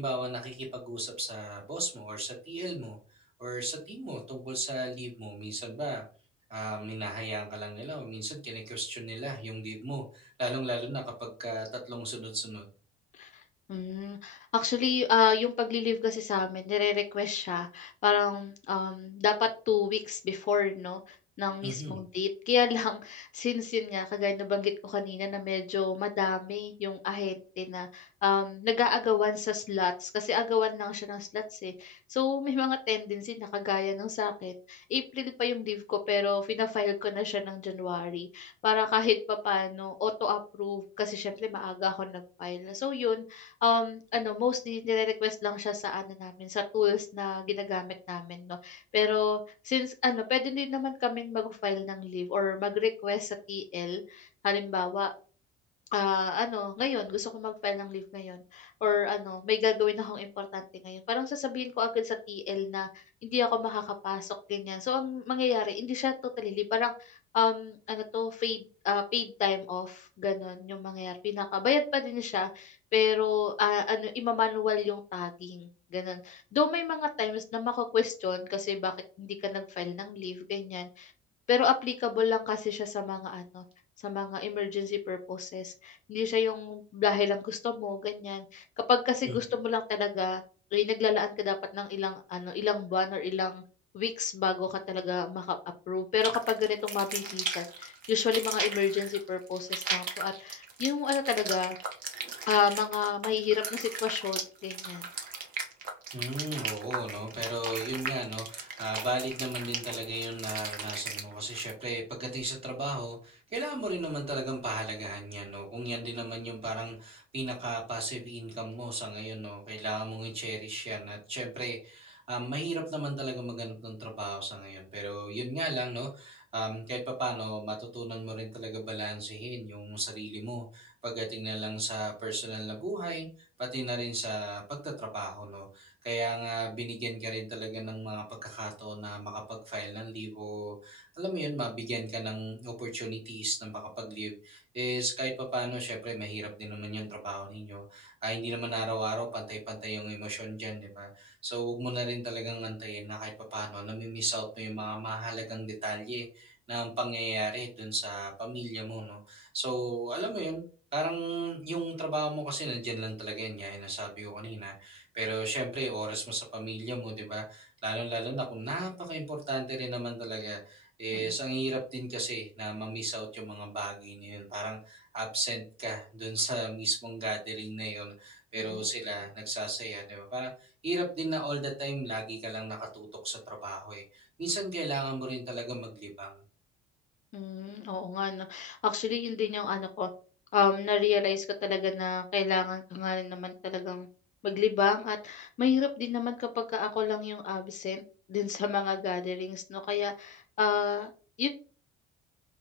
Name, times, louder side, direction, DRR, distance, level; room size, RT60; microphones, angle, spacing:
voice 1, 0.0-3.0 3.4-6.0 6.5-12.6 21.6-22.0 89.3-89.4 106.1-133.3 133.6-160.6 160.9-186.4, right 1 dB, 35° right, 0 dB, 1.3 m, -36 dB
voice 2, 13.7-55.1 55.9-81.1 81.5-83.6 84.0-90.4 90.7-93.6 93.9-95.6 95.9-101.8 102.5-105.1 171.1-171.3 178.6-178.9 187.3-190.1 190.5-194.1 194.4-198.0 198.3-201.1 201.4-201.5, left 7 dB, 45° left, 8 dB, 0.4 m, -30 dB
sound 1, 96.2-111.7, right 5 dB, 50° right, 0.7 m, -36 dB
3.9 x 2.2 x 2.9 m, 0.38 s
cardioid pair, 130°, 18 cm